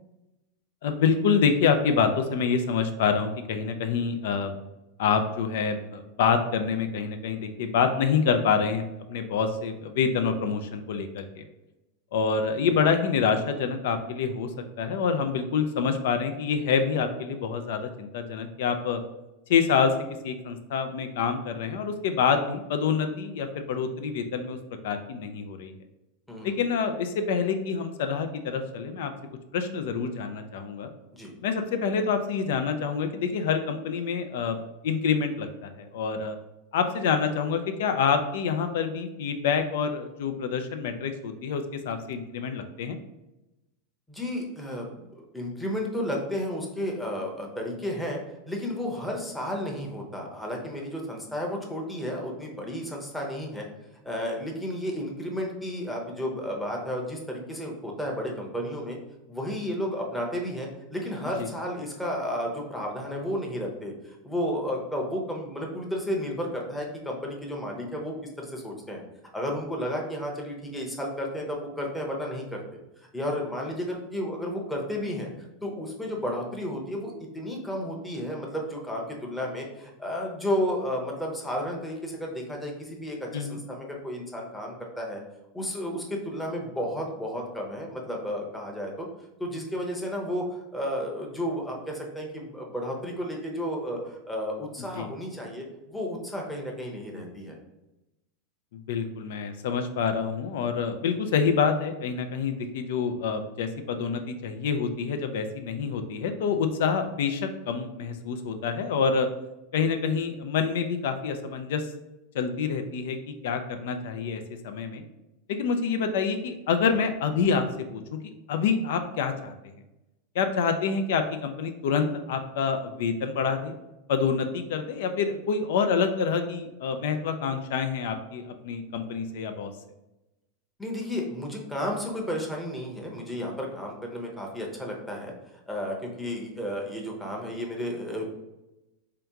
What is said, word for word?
अ, बिल्कुल देखिए आपकी बातों से मैं ये समझ पा रहा हूँ कि कहीं न कहीं अ, आप जो है ब बात करने में कहीं न कहीं देखिए बात नहीं कर पा रहे हैं अपने बॉस से वेतन और प्रमोशन को लेकर के। और ये बड़ा ही निराशाजनक आपके लिए हो सकता है और हम बिल्कुल समझ पा रहे हैं कि ये है भी आपके लिए बहुत ज़्यादा चिंताजनक कि आप छह साल से किसी एक संस्था में काम कर रहे हैं और उसके बाद भी पदोन्नति या फिर बढ़ोतरी वेतन में उस प्रकार की नहीं हो रही है। हुँ, लेकिन अ, इससे पहले कि हम सलाह की तरफ चलें, मैं आपसे कुछ प्रश्न ज़रूर जानना चाहूँगा। जी। मैं सबसे पहले तो आपसे ये जानना चाहूँगा कि देखिए हर कंपनी में अ, इंक्रीमेंट लगता है और अ, आपसे जानना चाहूँगा कि क्या आपके यहाँ पर भी फीडबैक और जो प्रदर्शन मैट्रिक्स होती है, उसके हिसाब से इंक्रीमेंट लगते हैं? जी अ, इंक्रीमेंट तो लगते हैं उसके अ अ, तरीके हैं, लेकिन वो हर साल नहीं होता। हालाँकि मेरी जो संस्था है वो छोटी है, उतनी बड़ी संस्था नहीं है। अ, लेकिन ये इंक्रीमेंट की आप जो ब बात है और जिस तरीके से होता है बड़े कंपनियों में, वही ये लोग अपनाते भी हैं, लेकिन हर जी। साल इसका अ, जो प्रावधान है वो नहीं रखते। वो अ, क वो कम मतलब पूरी तरह से निर्भर करता है कि कंपनी के जो मालिक है वो किस तरह से सोचते हैं। अगर उनको लगा कि हाँ, चलिए ठीक है इस साल करते हैं, तब वो करते हैं वरना नहीं करते। या और मान लीजिए अगर कि अगर वो करते भी हैं, तो उसमें जो बढ़ोतरी होती है वो इतनी कम होती है मतलब जो काम की तुलना में अ, जो अ, मतलब साधारण तरीके से अगर देखा जाए किसी भी एक अच्छे हुँ, हुँ। संस्था में अगर कोई इंसान काम करता है, उस उसके तुलना में बहुत-बहुत कम है मतलब अ, कहा जाए तो। तो जिसकी वजह से ना वो अ, जो आप कह सकते हैं कि ब बढ़ोतरी को लेके जो अ अ, उत्साह जी। होनी चाहिए, वो उत्साह कहीं न कहीं नहीं रहती है। बिल्कुल, मैं समझ पा रहा हूँ और बिल्कुल सही बात है। कहीं न कहीं देखिए जो अ, जैसी पदोन्नति चाहिए होती है, जब वैसी नहीं होती है, तो उत्साह बेशक कम महसूस होता है और कहीं न कहीं मन में भी काफ़ी असमंजस चलती रहती है कि क्या करना चाहिए ऐसे समय में। लेकिन मुझे ये बताइए कि अगर मैं अभी आपसे पूछूँ कि अभी आप क्या चाहते हैं? क्या आप चाहते हैं कि आपकी कंपनी तुरंत आपका वेतन बढ़ा दे? पदोन्नति कर दे या फिर कोई और अलग तरह की अ, महत्वाकांक्षाएँ हैं आपकी अपनी कंपनी से या बॉस से? नहीं देखिए, मुझे काम से कोई परेशानी नहीं है, मुझे यहाँ पर काम करने में काफ़ी अच्छा लगता है। अ, क्योंकि अ, ये जो काम है ये मेरे अ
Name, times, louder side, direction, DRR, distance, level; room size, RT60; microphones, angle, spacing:
voice 1, 0.8-4.5 5.0-11.4 12.1-14.5 14.8-19.0 19.5-19.9 20.2-24.6 24.8-25.7 26.4-29.1 29.5-30.9 31.4-34.6 34.8-36.4 36.7-43.0 61.2-61.5 83.3-83.6 95.0-95.1 98.7-109.3 109.7-111.8 112.3-115.0 115.6-117.6 117.9-119.5 120.4-123.7 124.1-129.7, left 6 dB, 75° left, 7 dB, 0.4 m, -27 dB
voice 2, 44.1-48.2 48.5-53.7 54.0-59.0 59.3-69.0 69.3-72.6 73.0-75.3 75.6-85.2 85.5-89.1 89.4-97.6 130.8-135.3 135.7-138.2, equal, 5° left, -1 dB, 0.7 m, -32 dB
3.4 x 2.8 x 3.5 m, 0.95 s
supercardioid pair, 150°, 0 cm